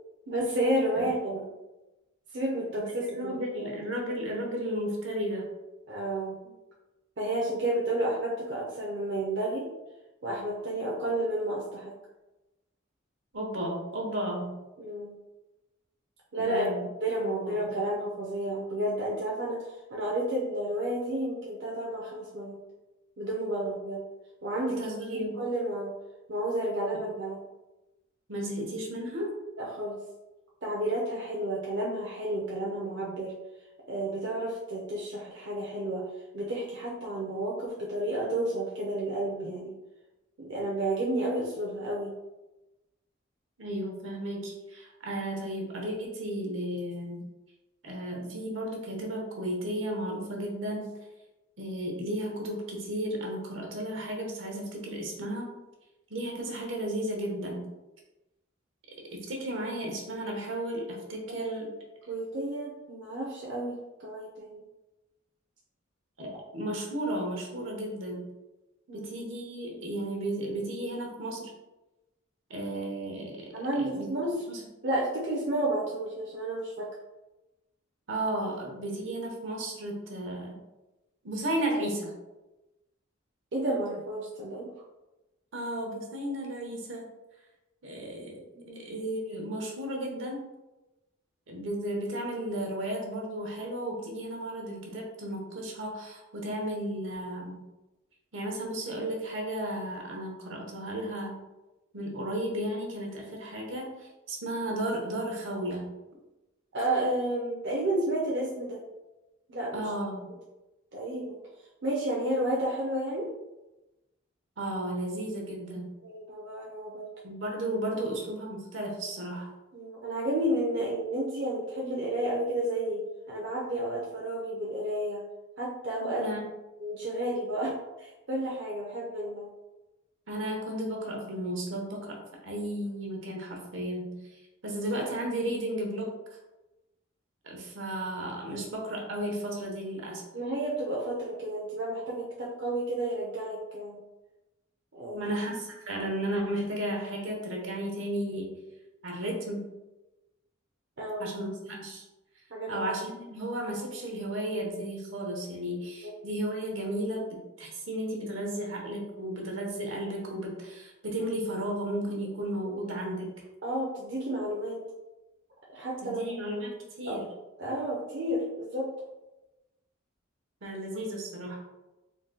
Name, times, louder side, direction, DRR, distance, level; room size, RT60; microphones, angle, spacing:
voice 1, 0.3-1.5 2.3-3.4 3.7-3.8 5.9-6.5 7.2-9.7 10.2-11.9 14.8-15.2 16.3-22.6 23.2-24.0 24.4-24.8 25.4-25.9 26.3-27.4 29.6-30.0 30.6-33.3 33.9-36.1 36.3-39.7 40.4-42.1 61.3-61.6 62.1-64.6 68.9-69.1 73.5-74.3 74.8-76.9 83.5-84.7 88.5-88.8 106.7-108.8 109.5-109.9 110.9-111.4 111.8-113.3 116.0-117.1 119.7-125.2 125.6-126.2 126.8-129.5 138.5-138.7 140.3-144.0 144.9-145.4 151.0-151.3 152.5-153.0 156.0-156.1 162.1-162.2 163.6-164.8 165.7-166.2 167.0-167.2 167.6-168.9, right 1 dB, 60° right, -4 dB, 0.6 m, -31 dB
voice 2, 3.1-5.5 13.3-14.6 16.3-16.8 17.2-17.7 24.8-25.4 26.9-27.0 28.3-29.3 43.6-47.2 47.8-50.9 51.6-55.5 56.1-57.7 59.1-61.7 66.2-68.3 68.9-71.5 72.5-73.5 73.8-74.1 74.5-74.6 78.1-80.6 81.2-82.1 85.5-87.1 87.8-88.4 88.8-90.4 91.5-97.6 98.3-101.4 101.9-105.9 109.7-110.3 114.6-115.9 117.2-119.5 126.0-126.5 130.3-132.2 132.4-134.2 134.6-136.1 137.4-140.2 145.1-148.5 149.0-149.7 151.2-152.0 152.7-163.4 166.0-167.3 170.6-171.6, right 1 dB, 80° right, 0 dB, 1.0 m, -34 dB
3.8 x 2.2 x 3.8 m, 1.0 s
head